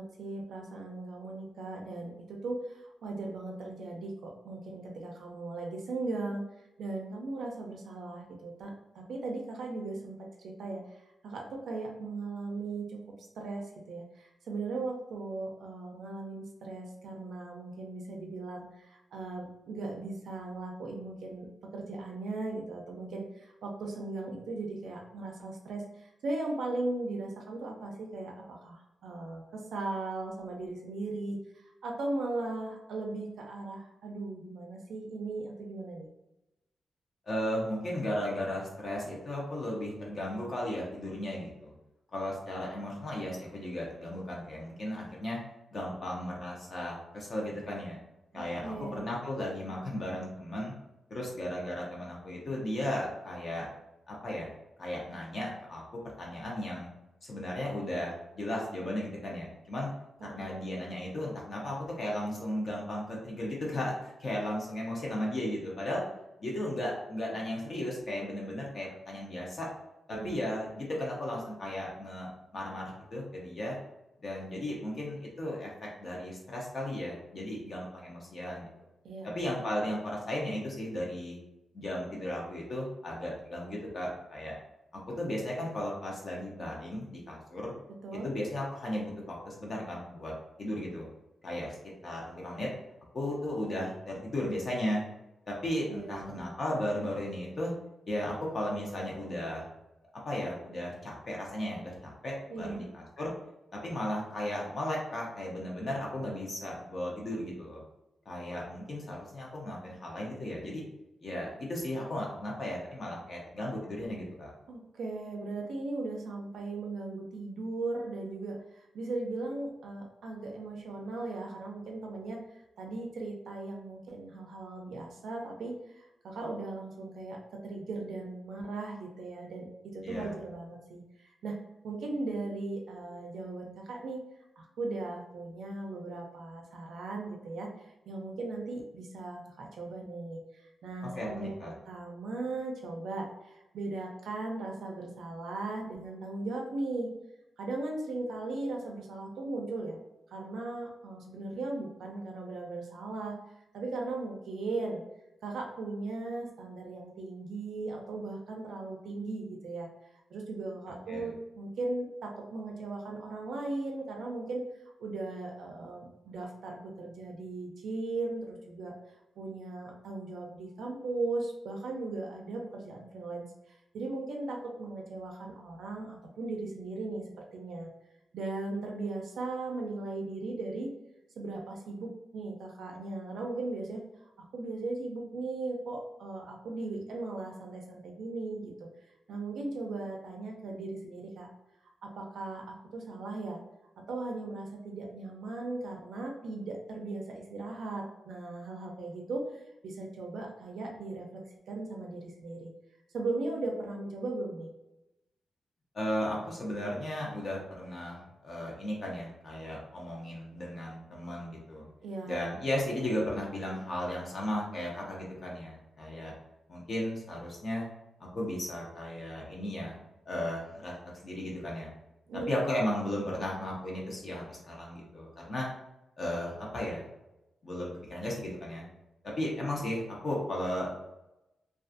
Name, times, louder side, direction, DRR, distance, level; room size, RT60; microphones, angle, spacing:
voice 1, 0.0-6.4 6.8-13.0 13.4-21.5 21.7-36.1 48.3-49.0 60.2-60.6 70.1-70.4 79.0-79.4 88.0-88.3 95.9-96.4 102.5-102.8 114.7-122.4 122.8-131.6 131.8-134.2 134.6-147.1 147.6-150.0 150.3-153.4 153.7-155.0 155.4-159.9 160.3-164.7 165.0-168.9 169.4-177.9 178.3-180.9 181.4-184.0 184.5-188.7 189.3-191.5 192.0-193.6 194.1-202.7 203.1-204.7 212.0-212.4 222.3-222.5, right 2 dB, 90° right, 1 dB, 0.4 m, -38 dB
voice 2, 37.3-41.7 42.1-45.4 45.7-48.0 48.3-50.7 51.1-53.7 54.1-54.5 54.8-56.9 57.2-59.9 60.2-66.0 66.4-69.7 70.1-73.8 74.2-75.7 76.0-78.7 79.3-81.4 81.7-84.6 85.2-87.7 88.2-90.3 90.6-91.0 91.4-91.8 92.0-92.7 93.1-95.0 95.5-97.7 98.1-99.6 100.2-103.3 103.7-107.8 108.3-110.8 111.2-114.5 130.0-130.4 141.2-141.7 161.1-161.3 205.9-211.9 212.2-216.3 216.7-217.9 218.2-220.0 220.3-220.9 221.2-221.9 222.5-225.7 226.2-227.0 227.6-228.9 229.4-231.0, left 1 dB, 40° left, -3 dB, 0.5 m, -35 dB
2.4 x 2.3 x 2.5 m, 0.94 s
wide cardioid pair, 155°, 0 cm